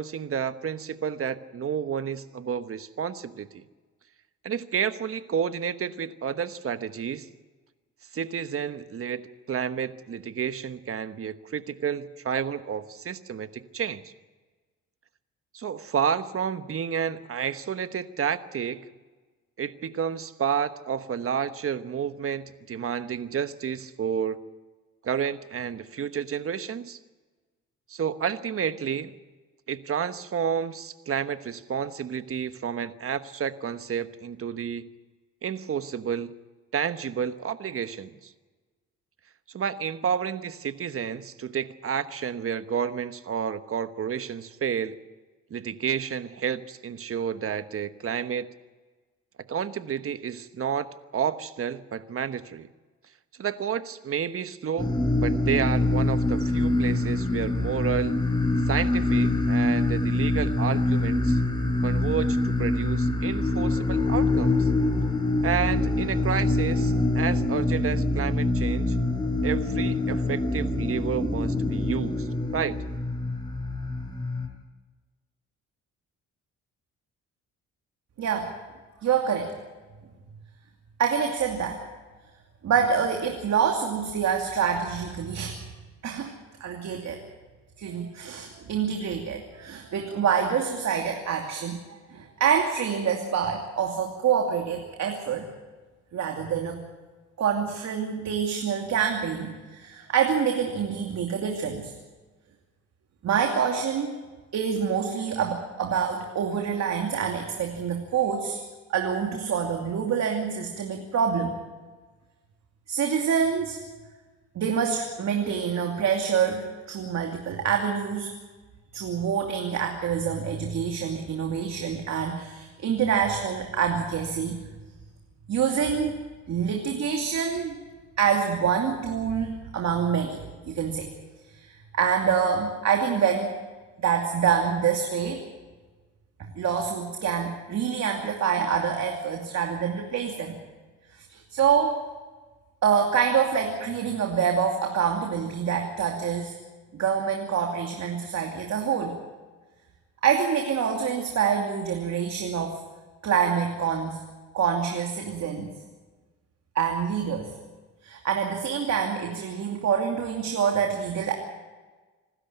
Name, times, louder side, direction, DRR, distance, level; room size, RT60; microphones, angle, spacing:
voice 1, 0.0-3.6 4.4-7.3 8.1-14.0 15.5-18.9 19.6-24.4 25.0-27.0 27.9-29.1 29.7-34.9 35.4-36.4 36.7-38.3 39.5-45.0 45.5-48.5 49.5-52.7 53.4-54.9 55.2-58.2 58.7-61.4 61.8-64.7 65.4-69.0 69.4-72.3 72.5-72.8, right 8 dB, 45° right, 12 dB, 1.2 m, -30 dB
sound 1, 54.8-74.5, left 2 dB, 15° left, 5.0 m, -25 dB
voice 2, 78.2-78.5 79.0-79.5 81.0-81.8 82.6-85.5 86.0-86.3 86.6-87.2 87.8-91.8 92.1-95.4 96.1-96.8 97.4-101.9 103.2-104.1 104.5-108.6 108.9-111.6 112.9-113.8 114.5-118.3 118.9-124.6 125.5-126.1 126.5-127.8 128.2-131.1 131.5-133.5 134.0-135.4 136.6-140.5 141.1-142.0 142.8-146.6 146.9-149.2 150.2-152.8 153.2-154.3 154.5-155.7 156.7-157.5 158.0-161.3, right 7 dB, 65° right, 2 dB, 2.7 m, -26 dB
26.0 x 13.0 x 9.2 m, 1.3 s
cardioid pair, 90°, 30 cm